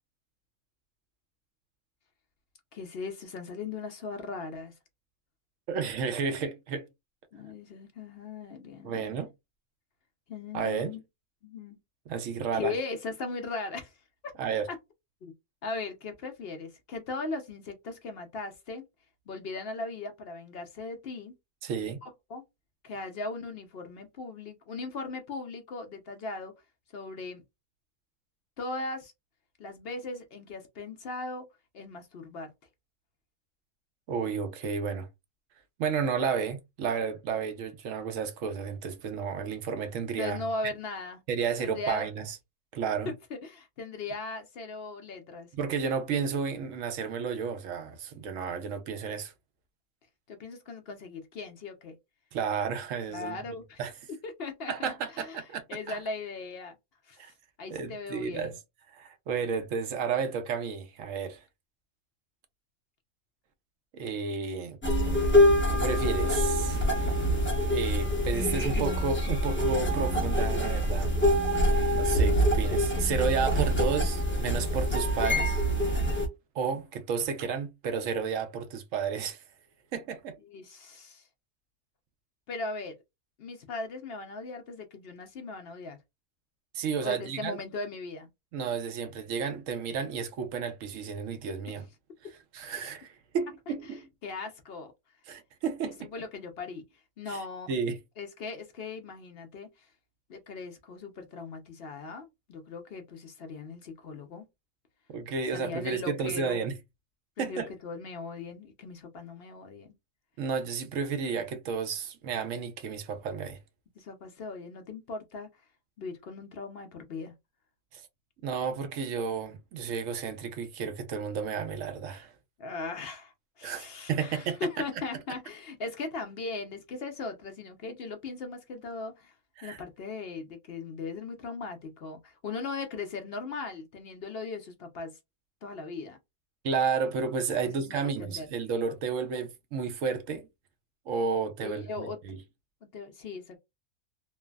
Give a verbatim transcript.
¿Qué es eso? Están saliendo unas cosas raras. Ay, se cajaria. Bueno, a ver, así rara. ¿Qué? Esa está muy rara. A ver, A ver, ¿qué prefieres? ¿Que todos los insectos que mataste volvieran a la vida para vengarse de ti? sí. ¿O que haya un uniforme público, un informe público detallado sobre todas las veces en que has pensado en masturbarte? Uy, ok, bueno. Bueno, no la ve, la, ver- la ve, yo, yo no hago esas cosas, entonces pues no, el informe Entonces tendría, no va a haber nada. sería de cero Tendría, páginas, claro. tendría cero letras. Porque yo no pienso en en hacérmelo yo, o sea, yo no, yo no pienso en eso. ¿Yo piensas con conseguir quién? ¿Sí o qué? Claro, esa es Claro. Esa es la idea. Ahí sí te veo bien. mentiras. Bueno, entonces ahora me toca a mí. A ver, eh, ¿qué prefieres? Eh, pues esta es un poco, un poco profunda, la verdad. No sé, ¿qué opinas? ¿Ser odiada por todos, menos por tus padres? ¿O que todos te quieran, pero ser odiada por tus padres? Ish. Pero a ver, mis padres me van a odiar desde que yo nací, me van a odiar. Sí, o O sea, desde este llegan, momento de mi vida. no, desde siempre, llegan, te miran y escupen al piso y dicen, uy, Dios mío. ¡Qué asco! Esto fue lo que yo parí. No, Sí. es que, es que imagínate, de crezco súper traumatizada. Yo creo que pues estaría en el psicólogo, Ok, o sea, estaría en el prefieres que todos te loquero. odien. Prefiero que todos me odien y que mis papás no me odien. No, yo sí preferiría que todos me amen y que mis papás me odien. Mis papás te odien, no te importa vivir con un trauma de por vida. No, porque yo, yo soy egocéntrico y quiero que todo el mundo me ame, la verdad. Ah. Es que también, es que esa es otra, sino que yo lo pienso más que todo en la parte de, de que debe ser muy traumático. Uno no debe crecer normal teniendo el odio de sus papás toda la vida. Claro, pero pues hay Eso dos es no caminos. aprender. El dolor te vuelve muy fuerte o te Sí, vuelve o, muy o- débil. o te- sí, exacto.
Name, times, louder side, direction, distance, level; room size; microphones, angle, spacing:
voice 1, 2.7-4.7 7.3-9.2 10.3-11.0 11.4-11.8 12.5-13.9 14.7-14.8 15.2-15.3 15.6-18.8 19.3-21.3 22.0-22.4 22.8-26.5 26.9-27.4 28.6-29.1 29.6-31.4 31.7-32.5 40.2-41.2 41.6-42.1 43.1-45.5 50.3-51.9 53.1-53.8 54.2-56.8 57.0-57.3 57.6-58.5 80.4-81.3 82.5-83.0 83.4-86.0 87.0-88.3 93.9-94.9 96.0-96.8 97.2-97.8 98.2-99.9 100.3-104.4 105.5-106.6 107.4-109.9 114.0-115.5 116.0-117.3 122.6-129.3 129.6-135.1 135.6-136.2 137.6-138.5 141.6-142.4 142.8-143.6, left 3 dB, 60° left, 0.6 m, -38 dB
voice 2, 5.7-6.9 8.8-9.3 10.5-11.0 12.1-12.7 14.4-14.7 21.6-22.0 34.1-35.1 35.8-40.4 40.6-40.7 41.3-42.4 42.7-43.1 45.5-49.3 52.3-53.4 53.8-53.9 54.7-56.0 57.2-57.3 57.7-58.6 58.9-61.4 63.9-64.8 65.7-66.8 67.7-71.1 71.9-75.6 76.5-79.4 79.9-80.4 86.7-87.6 88.5-91.9 92.5-94.0 95.3-96.0 97.3-97.4 97.7-98.0 105.1-106.8 107.4-107.7 110.4-113.6 117.9-118.0 118.4-122.3 123.6-124.6 129.6-129.8 136.6-140.5 141.1-142.4, right 6 dB, 70° right, 0.9 m, -32 dB
sound 1, 64.8-76.3, equal, 15° left, 0.4 m, -25 dB
3.2 x 2.0 x 2.2 m
omnidirectional pair, 1.6 m